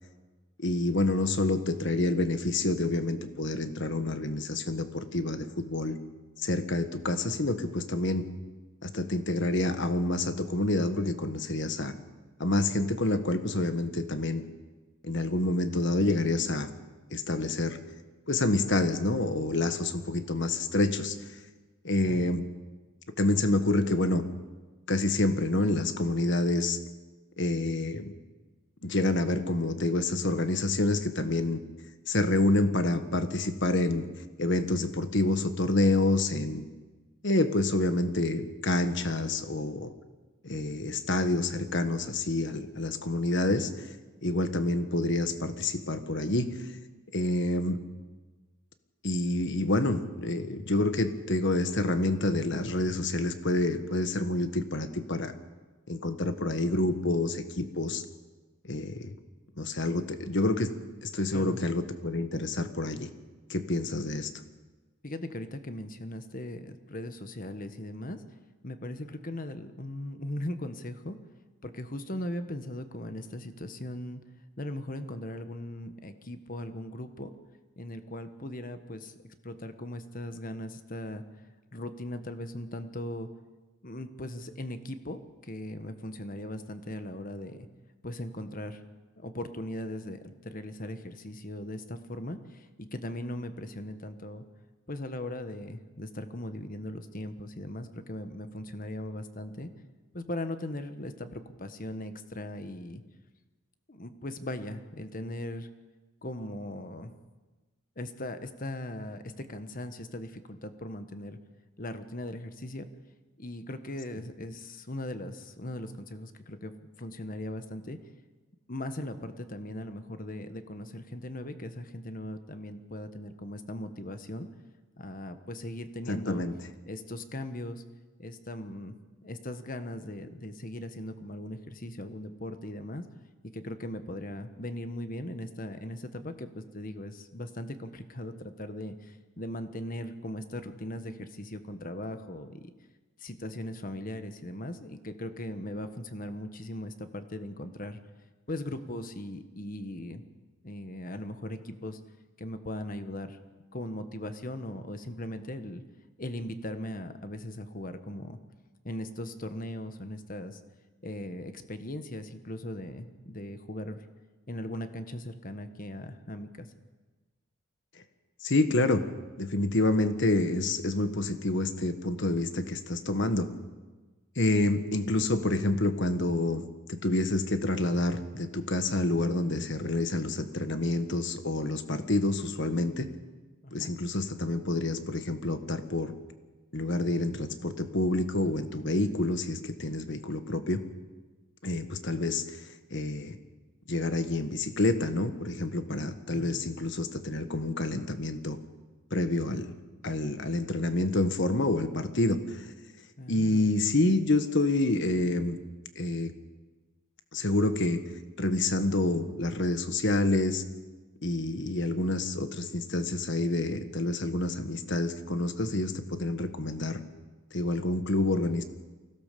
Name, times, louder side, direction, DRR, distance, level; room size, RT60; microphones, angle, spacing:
voice 1, 0.6-6.0 6.4-8.2 8.8-11.9 12.4-14.4 15.0-16.7 17.1-17.8 18.3-21.2 21.8-22.4 23.2-24.2 24.9-26.8 27.4-28.1 28.8-31.6 32.1-34.1 34.4-36.7 37.2-39.9 40.4-43.9 44.2-46.8 47.1-47.8 49.0-55.3 55.9-58.0 58.6-59.1 59.6-60.7 61.0-63.1 63.5-64.3 126.1-126.5 168.4-169.0 169.4-173.4 174.3-176.6 176.9-183.1 183.7-186.1 186.7-190.8 191.6-193.4 193.9-198.6 199.1-199.7 200.0-202.7 203.3-205.6 205.9-206.3 207.3-208.0 208.4-210.6 211.2-217.0 217.5-218.6, left 2 dB, 55° left, 9 dB, 1.5 m, -28 dB
voice 2, 65.0-68.2 68.6-71.2 71.6-74.2 74.6-77.3 77.8-79.1 79.4-81.2 81.7-83.3 83.8-87.7 88.0-88.8 89.2-94.4 94.9-99.7 100.1-103.0 103.9-105.7 106.2-107.1 108.0-111.4 111.8-112.9 113.4-118.0 118.7-124.5 125.0-126.4 126.9-127.8 128.2-128.9 129.2-133.0 133.5-142.7 143.2-148.0 148.5-150.2 150.6-152.0 152.4-153.4 153.7-155.8 156.2-158.4 158.8-160.6 161.0-164.1 164.5-166.7 183.6-183.9 196.3-196.6 203.2-203.7, left 1 dB, 40° left, 9 dB, 1.4 m, -39 dB
23.5 x 16.5 x 6.9 m, 1.2 s
head